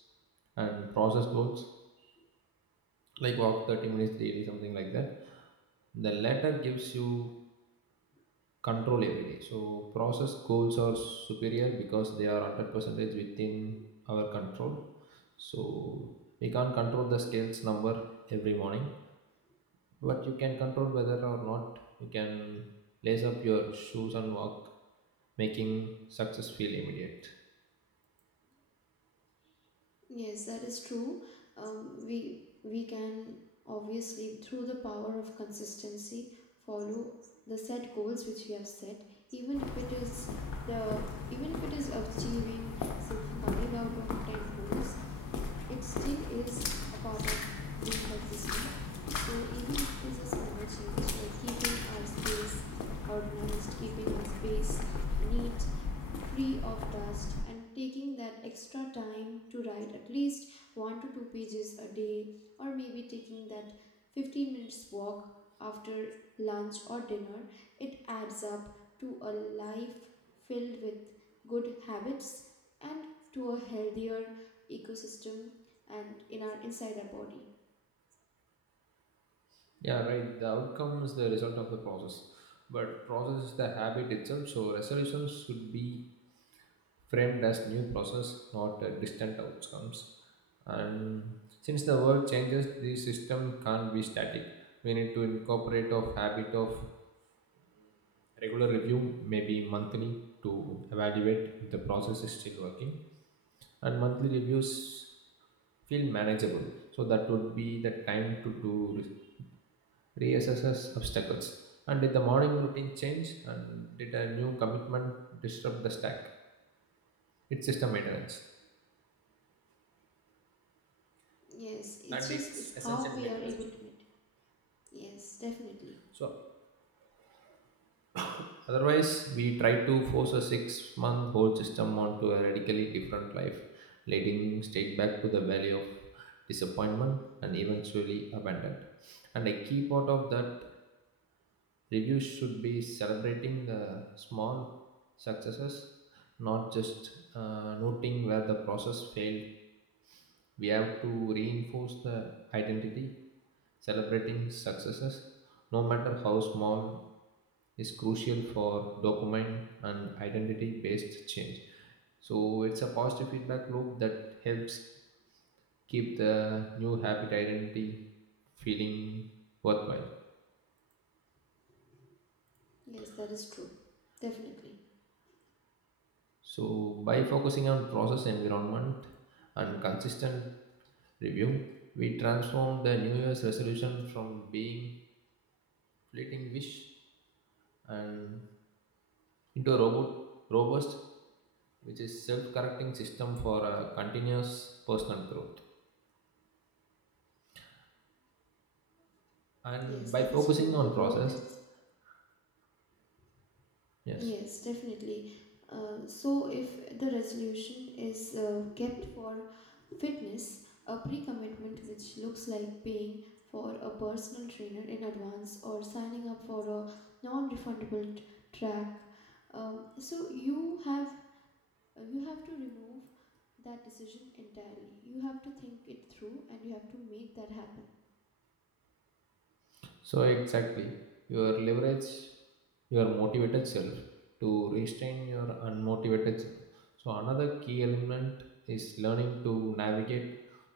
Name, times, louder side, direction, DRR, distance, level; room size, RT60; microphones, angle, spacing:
voice 1, 0.6-1.7 3.2-5.5 5.9-7.3 8.6-13.8 14.1-14.8 15.4-16.1 16.4-18.0 18.3-18.9 20.0-21.6 22.0-22.6 23.0-24.5 25.4-27.3 79.8-86.0 87.1-90.0 90.7-91.3 91.6-94.4 94.8-96.8 98.4-100.1 100.4-103.0 103.8-105.1 105.9-106.7 107.0-109.1 110.2-111.5 111.9-115.1 115.4-116.1 117.6-118.4 122.1-122.4 122.9-123.3 126.2-126.3 128.1-135.9 136.1-138.8 139.0-140.5 141.9-144.7 145.3-145.9 146.4-146.9 147.3-149.4 150.1-150.2 150.6-153.1 153.9-155.2 155.7-157.0 157.8-161.9 162.2-164.1 164.4-164.8 165.9-168.0 168.6-169.2 169.6-170.1 176.4-178.9 179.6-180.4 181.2-181.6 181.9-184.9 186.1-186.9 187.9-188.4 189.6-190.1 190.5-190.9 191.8-195.5 197.6-197.7 199.6-201.3 204.1-204.2 229.8-230.9 231.3-232.3 232.9-234.0 234.4-236.5 237.0-238.3 238.7-240.2, right 5 dB, 80° right, 5 dB, 0.5 m, -32 dB
voice 2, 30.1-32.3 32.6-33.4 33.7-37.1 37.5-45.2 45.7-46.7 47.0-55.9 56.2-62.3 62.6-65.2 65.6-66.1 66.4-68.6 69.0-69.9 70.4-70.9 71.4-72.4 72.8-73.1 73.3-75.5 75.9-77.5 121.5-123.9 124.9-126.0 172.0-172.1 172.9-173.7 174.2-174.7 199.8-201.4 204.2-221.2 222.0-223.1 223.6-227.9, equal, 15° left, 1 dB, 0.4 m, -40 dB
sound 1, 39.5-57.4, left 3 dB, 65° left, 0.5 m, -36 dB
3.7 x 3.0 x 2.6 m, 1.1 s
cardioid pair, 65°, 36 cm